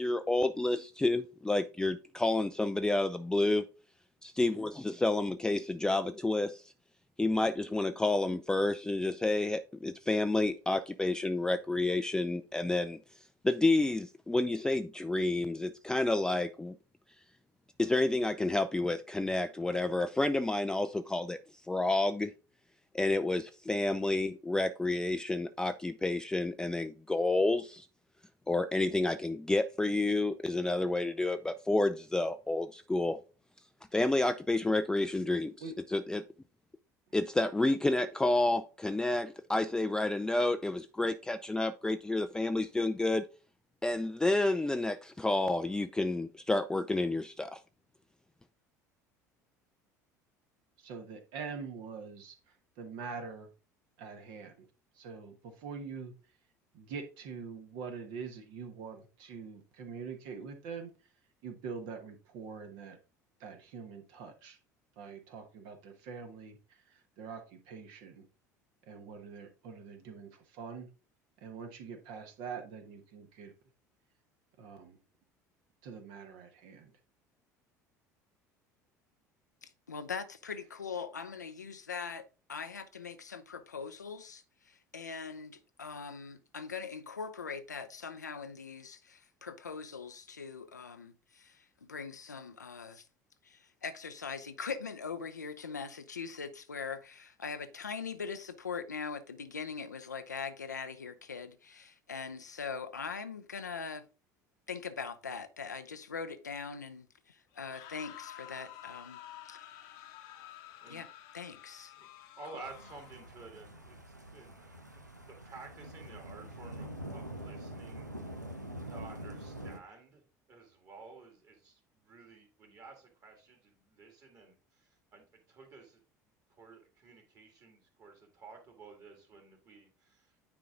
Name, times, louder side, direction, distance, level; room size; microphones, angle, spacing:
voice 1, 0.0-3.6 4.2-6.6 7.2-13.0 13.4-16.8 17.8-21.4 21.7-22.3 22.9-27.9 28.5-33.2 33.9-35.5 35.9-36.2 37.1-43.2 43.8-47.6, left 2 dB, 10° left, 0.4 m, -30 dB
voice 2, 50.8-52.3 52.8-53.5 54.0-54.7 55.0-56.1 56.7-60.9 61.4-63.0 63.4-64.6 65.0-66.6 66.9-68.2 68.9-70.9 71.4-73.5 74.6-75.0 75.8-76.9, right 5 dB, 55° right, 1.3 m, -44 dB
voice 3, 79.6-93.0 93.4-104.1 104.7-109.2 109.5-110.0 110.9-111.1 111.3-111.9, left 5 dB, 80° left, 0.6 m, -42 dB
sound 1, 107.5-113.3, left 12 dB, 55° left, 1.0 m, -50 dB
voice 4, 112.4-118.1 118.9-126.0 126.5-130.4, right 3 dB, 40° right, 2.7 m, -53 dB
sound 2, 112.6-119.8, right 1 dB, 90° right, 0.7 m, -45 dB
9.5 x 3.8 x 3.8 m
figure-of-eight pair, 65°, 9 cm